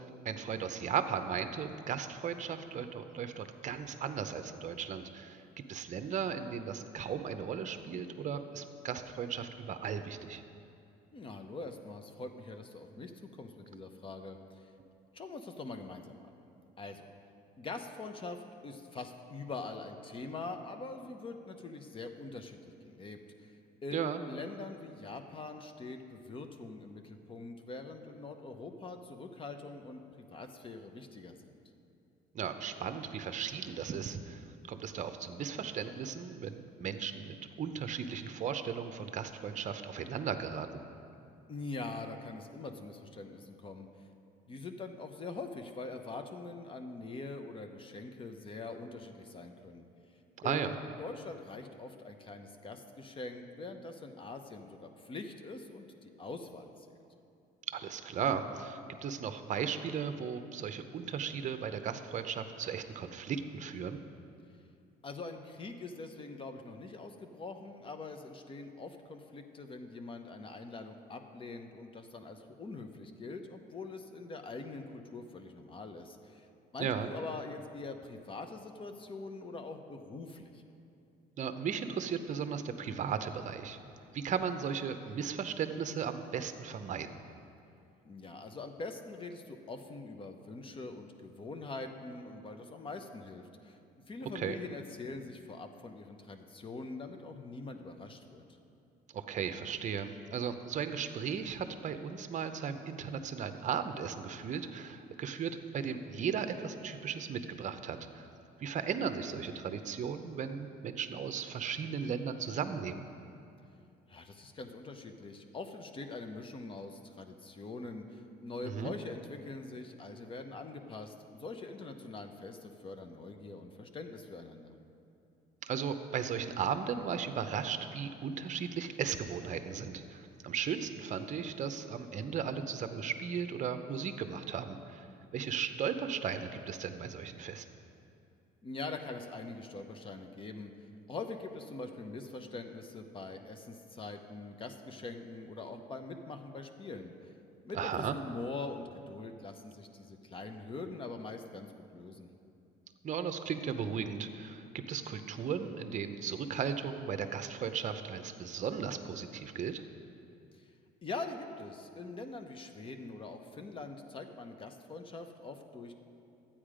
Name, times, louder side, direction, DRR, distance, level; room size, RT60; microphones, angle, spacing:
voice 1, 0.0-5.4 5.7-10.4 23.9-24.2 32.3-40.7 50.4-50.7 57.7-64.0 76.8-77.1 81.4-83.8 84.1-87.2 94.3-94.5 99.1-108.3 108.6-112.9 118.6-118.9 125.6-135.1 135.3-137.6 147.7-148.1 153.0-159.9, right 7 dB, 45° right, 9 dB, 0.7 m, -36 dB
voice 2, 11.1-14.7 15.1-16.2 16.8-17.1 17.6-23.5 23.8-31.5 41.5-44.1 44.5-49.9 50.4-50.7 51.0-56.9 65.0-76.5 76.7-80.6 88.0-93.8 94.1-98.4 114.1-124.8 138.6-140.7 141.1-147.3 147.6-152.3 160.5-160.7 161.0-165.9, left 3 dB, 30° left, 7 dB, 0.9 m, -44 dB
12.0 x 8.8 x 5.0 m, 2.6 s
cardioid pair, 110°, 17 cm